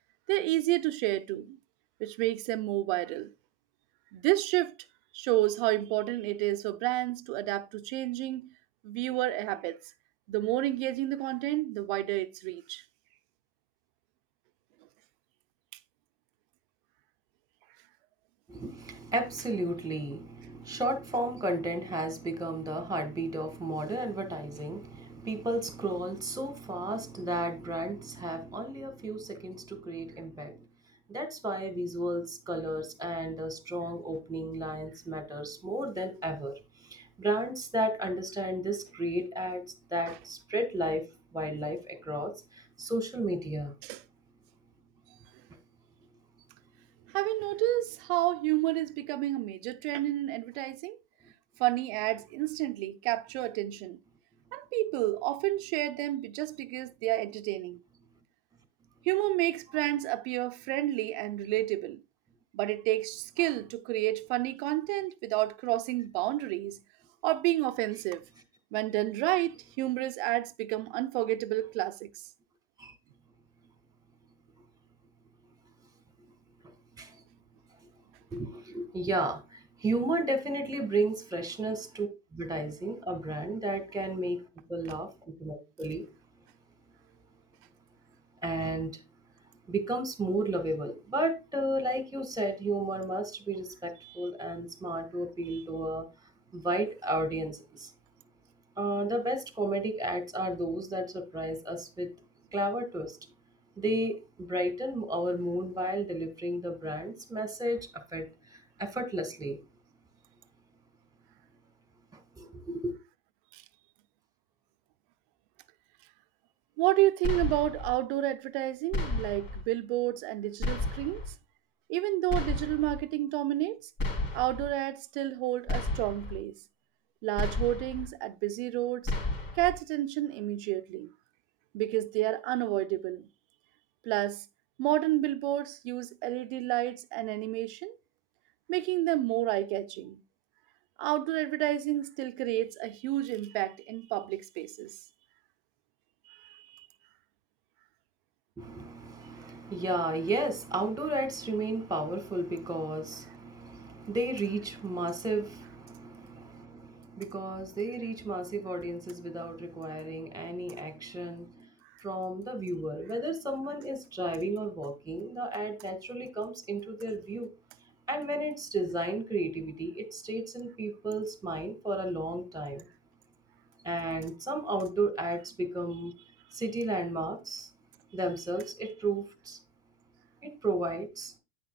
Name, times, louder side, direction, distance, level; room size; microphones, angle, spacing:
voice 1, 0.3-1.6 2.0-3.3 4.1-4.7 5.1-8.5 8.8-9.8 10.3-12.8 40.1-40.2 43.8-44.0 47.1-51.0 51.6-54.0 54.5-57.8 59.1-62.0 62.5-66.8 67.2-68.2 68.7-72.1 94.0-94.2 95.5-95.6 113.5-113.6 116.8-121.2 121.9-123.8 124.3-126.5 127.2-129.1 129.5-131.1 131.7-133.3 134.0-134.5 134.8-138.0 138.7-140.2 141.0-145.0 146.3-146.9, right 16 dB, 60° right, 0.6 m, -30 dB
voice 2, 18.5-30.6 31.1-36.5 36.8-39.6 39.9-41.0 41.3-43.7 72.8-73.0 77.0-77.2 78.3-84.4 84.7-86.0 88.4-89.0 89.7-96.1 96.5-97.9 98.8-102.1 102.5-103.2 103.8-109.6 112.1-112.9 148.6-161.7 162.0-167.5 168.1-172.9 173.8-176.1 176.5-177.7 178.1-179.6 180.4-181.3, right 1 dB, 10° right, 1.8 m, -33 dB
sound 1, 117.2-117.9 118.9-119.6 120.6-121.3 122.3-123.0 124.0-124.7 125.7-126.4 127.4-128.1 129.1-129.8, left 2 dB, 40° left, 3.5 m, -32 dB
9.3 x 5.8 x 2.4 m
hypercardioid pair, 105°, 30 cm